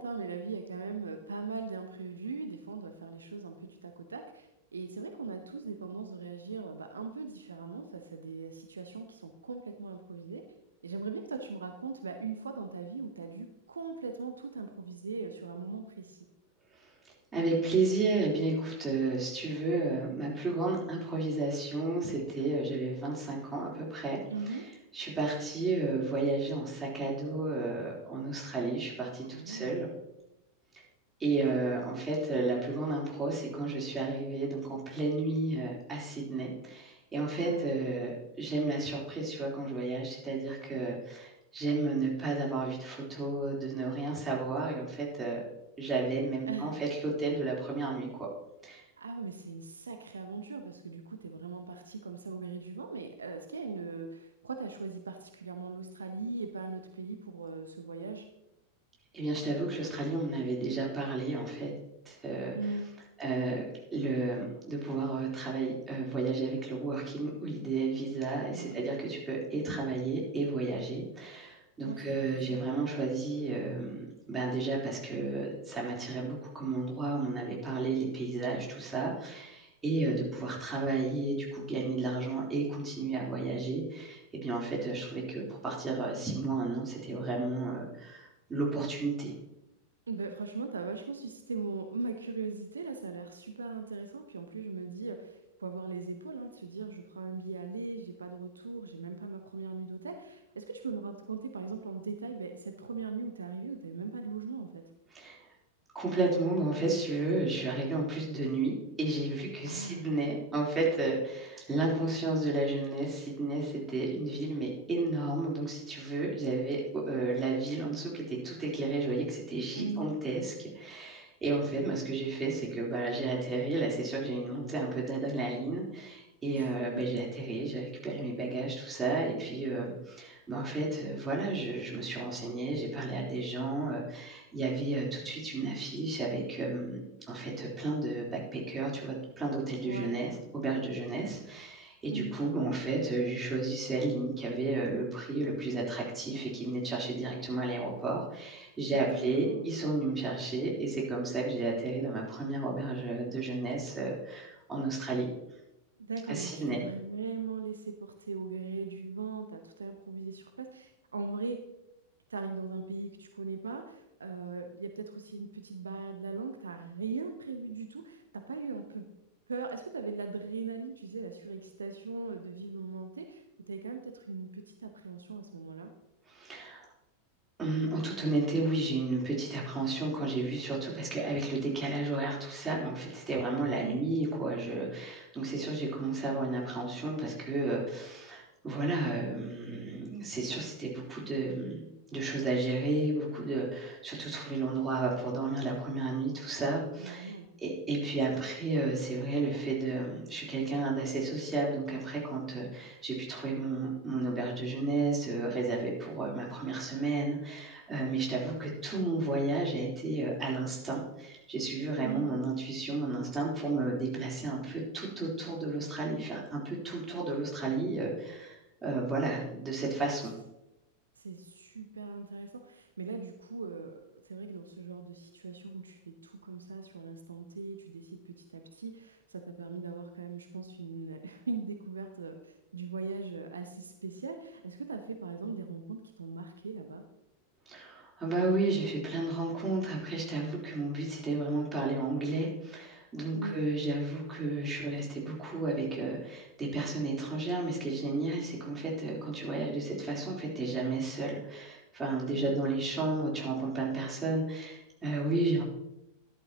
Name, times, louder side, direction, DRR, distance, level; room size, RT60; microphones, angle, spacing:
voice 1, 0.0-10.4 10.8-16.3 24.3-24.7 29.3-29.9 37.3-37.7 46.4-46.8 49.0-58.3 62.5-62.9 68.5-68.8 71.8-72.6 90.1-104.8 109.7-110.0 119.7-120.1 126.5-126.7 139.9-140.1 142.1-142.3 148.9-149.7 156.0-161.6 162.3-169.1 169.5-175.9 183.8-184.0 197.0-197.5 212.0-212.3 221.2-237.0 243.3-243.6 252.3-252.6, right 4 dB, 75° right, 7 dB, 0.7 m, -39 dB
voice 2, 17.3-24.2 24.5-24.6 24.9-29.9 30.7-30.8 31.2-45.4 45.8-48.3 48.6-48.8 59.1-61.7 62.1-62.6 63.2-89.3 105.1-105.4 105.9-137.0 137.3-155.3 156.3-156.8 176.3-176.9 177.6-191.8 192.1-197.4 197.6-220.3 237.7-255.6, right 3 dB, 15° right, -3 dB, 3.6 m, -32 dB
13.5 x 11.0 x 2.9 m, 0.90 s
figure-of-eight pair, 90°, 0 cm